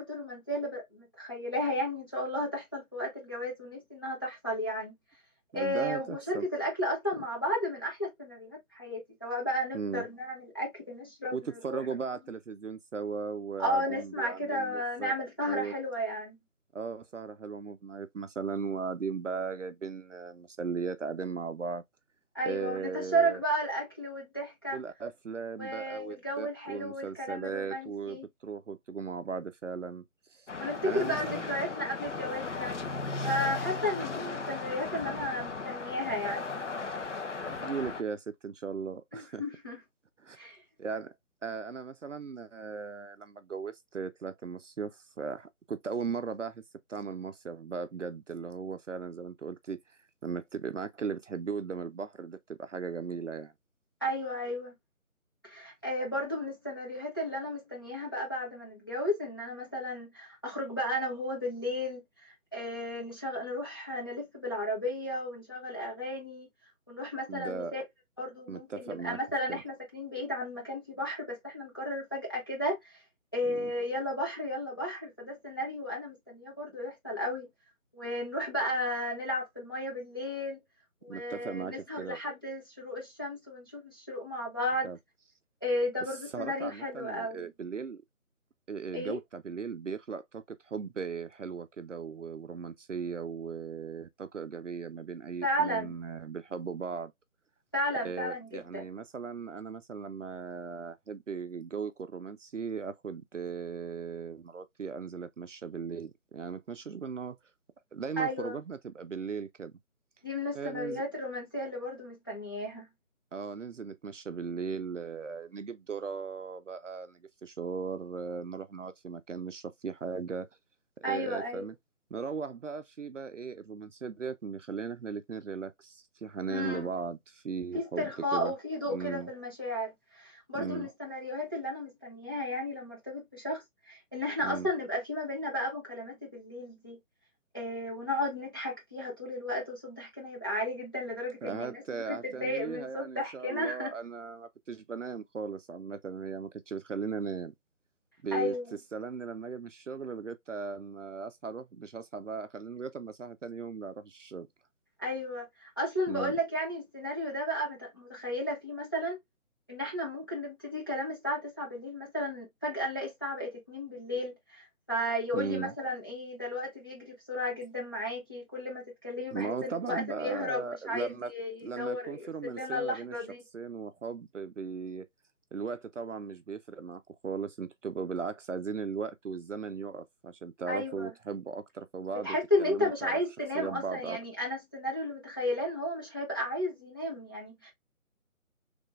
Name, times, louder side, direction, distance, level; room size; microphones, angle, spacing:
voice 1, 0.0-4.9 5.5-11.8 13.6-16.4 22.3-24.8 25.6-28.3 30.6-36.4 39.1-39.8 40.4-40.6 54.0-54.7 55.4-66.5 66.9-67.8 68.2-72.8 73.3-77.5 77.9-80.6 81.0-84.9 85.6-87.5 88.9-89.2 95.4-96.0 97.7-98.8 108.2-108.6 110.2-112.9 121.0-121.7 126.5-126.9 127.7-137.0 137.5-143.9 148.3-148.8 155.0-159.2 159.7-173.4 180.7-181.1 182.2-187.7, left 1 dB, 15° left, 0.8 m, -34 dB
voice 2, 5.5-6.4 9.7-10.0 11.3-15.1 15.5-15.7 16.7-21.8 22.4-23.4 24.7-30.0 30.3-30.5 30.8-31.5 37.4-39.4 40.2-40.4 40.8-41.1 41.4-46.6 46.9-53.5 67.3-67.7 68.5-69.2 69.5-69.6 73.5-73.7 81.1-82.2 84.8-85.0 86.3-88.0 88.7-97.1 97.9-107.4 107.9-109.7 110.5-111.0 113.3-120.5 121.0-121.7 122.1-128.5 128.9-129.3 130.6-130.9 134.4-134.7 141.4-147.5 148.2-148.5 148.9-154.5 156.1-156.3 165.3-165.7 169.3-171.3 171.6-173.1 173.5-175.1 175.5-183.1 183.5-184.2, right 5 dB, 60° right, 0.5 m, -37 dB
sound 1, 30.5-38.0, left 3 dB, 55° left, 0.7 m, -36 dB
3.5 x 3.3 x 2.4 m
figure-of-eight pair, 165°, 42 cm